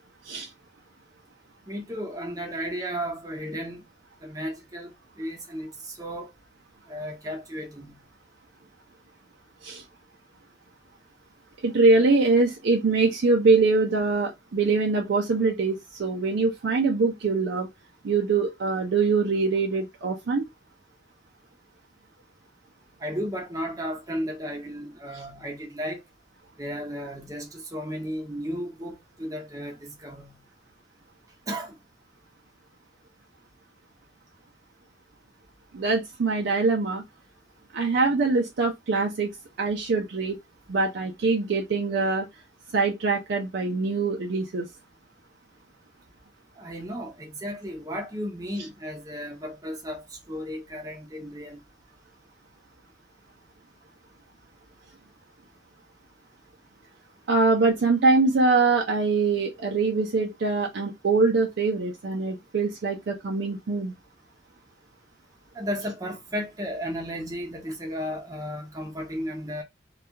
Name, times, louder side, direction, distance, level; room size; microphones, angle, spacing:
voice 1, 1.7-3.8 4.2-4.9 5.2-6.3 6.9-7.9 23.0-26.0 26.6-30.3 31.5-31.8 46.6-51.6 65.5-69.6, equal, 20° right, 0.5 m, -34 dB
voice 2, 11.6-17.7 18.0-20.4 35.7-37.0 37.7-39.3 39.6-40.4 40.7-42.3 42.7-44.7 57.3-63.9, right 3 dB, 75° right, 0.5 m, -23 dB
2.3 x 2.3 x 2.7 m
head